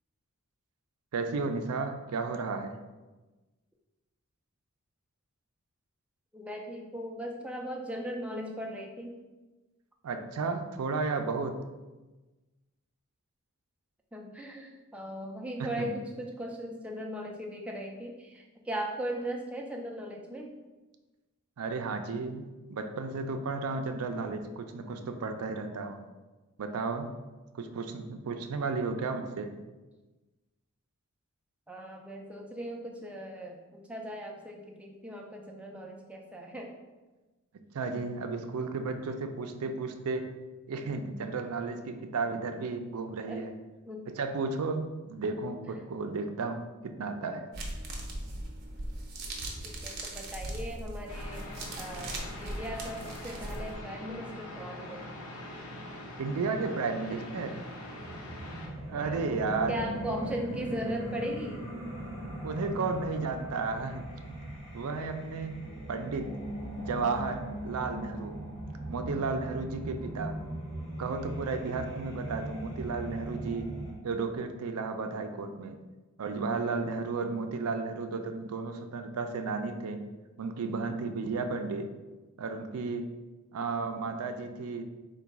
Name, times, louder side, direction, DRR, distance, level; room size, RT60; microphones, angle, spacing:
voice 1, 1.1-2.8 10.0-11.6 15.8-15.9 21.6-26.0 26.6-27.1 27.5-29.5 37.7-40.3 40.7-43.5 44.2-47.5 56.2-57.6 58.9-59.8 62.4-64.1 64.7-65.6 65.9-66.3 66.8-68.4 68.9-70.4 71.0-73.7 74.0-75.8 76.2-80.0 80.4-81.9 82.4-83.1 83.5-84.8, right 4 dB, 85° right, 6 dB, 0.4 m, -33 dB
voice 2, 6.3-9.2 14.1-20.6 31.7-36.7 43.3-43.4 43.9-44.1 49.6-55.1 59.0-59.3 59.7-61.7, equal, 5° right, 1 dB, 0.4 m, -38 dB
sound 1, 47.5-53.8, right 1 dB, 45° right, 0.7 m, -39 dB
sound 2, 51.1-58.7, left 1 dB, 75° left, 0.9 m, -43 dB
sound 3, 57.6-73.9, right 1 dB, 25° left, 1.1 m, -39 dB
3.9 x 2.2 x 4.6 m, 1.2 s
head